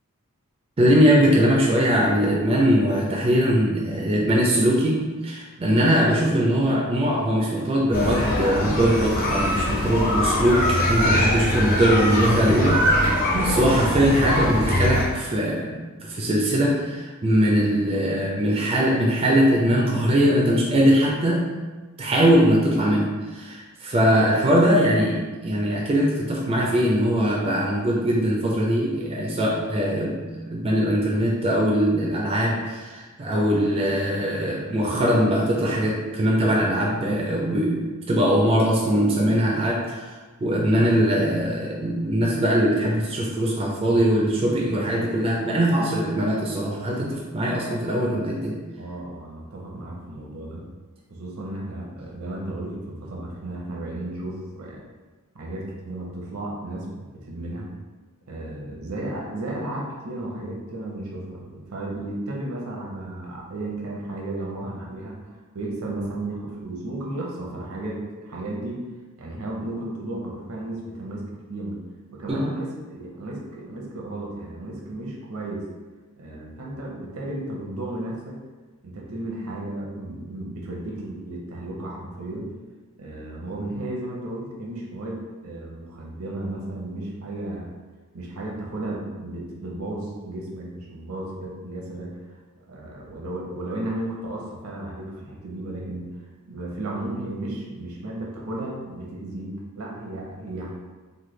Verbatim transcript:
خليني يا ابني أكلمك شوية عن الإدمان وتحديدا الإدمان السلوكي. لأن أنا بشوف إن هو نوع هو مش مرتبط بمواد مضرة أو مش مرتبط بسلوك ممكن حد يشوفه مضر من غير عليه. بس هو حرفيا حاجة بتتخلق في في سلسلة من ال من حالة من حالة إدمان قهرية أنت مش قادر حتى تحاول إنك تطلع منها. فالحوار ده يعني يعني اكيد انت تتفق معايا فيه ان هو بقى موجود جدا الفتره دي، يعني سواء آه، ادمان الانترنت او ال- الالعاب او ال- آه، مؤخرا بقى تطلع حاجات كمان تبع الالعاب، آه، وبتبقى قمار اصلا مسمينها العاب. وادمان ال- آه، الناس بقى اللي بتحب تشوف فلوسها على الفاضي والشوبينج والحاجات دي كلها، بقينا في عصر الادمانات الصراحه. هل تتفق معايا اصلا في الاول ولا إيه الدنيا؟ اه، انا متفق معاك في الموضوع ده. خصوصا ان احنا زي ما انت قلت في الفتره الاخيره احنا بقينا نشوف آه، حاجات كتيره بتطلع ناس بتدمنها. آه، زي زي العاب كتيره وحاجات كتيره بنشوفها، فبيتفق مثلا على ايا كان حاجه بيراهن عليها ويكسب مثلا وياخد فلوس، ممكن يخسر في الحاجات الحاجات دي. يعني هي ممكن تضر وفيها نسبه الريسك كبيره، وكمان ريسك ريسك ريسك غلط، يعني ريسك مش كويس. آه، فانت بالتالي انت بتضر نفسك، انت بتدمن حاجه ب- بتوديك لل- للتهلكه حرفيا. آه، رغم ان هي زي ما انت قلت هي مش مواد آه، مخدره مثلا، مش حاجه مش حاجه بتاخدها بت- بتبوظ جسمك، مش بتبوظ ج- جسدك. آه، ولو ولو انها ممكن تأثر فعلا عليك في الحته دي، ولكن في العموم هي مش مش ماده بتاخدها بتأذيك، لا هي هي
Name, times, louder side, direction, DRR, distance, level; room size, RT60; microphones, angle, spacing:
voice 1, 0.8-21.4 22.0-30.2 30.5-37.8 38.1-40.1 40.4-48.6 72.3-72.4, equal, 25° right, -3 dB, 0.3 m, -21 dB
sound 1, 7.9-15.0, left 1 dB, 40° left, 0.7 m, -22 dB
voice 2, 48.8-50.7 51.1-54.8 55.3-57.7 58.3-68.9 69.2-71.8 72.1-75.7 76.2-78.4 78.8-82.5 83.0-87.7 88.1-92.2 92.7-96.1 96.5-100.7, right 1 dB, 75° right, -2 dB, 0.7 m, -34 dB
3.2 x 2.2 x 3.1 m, 1.3 s
head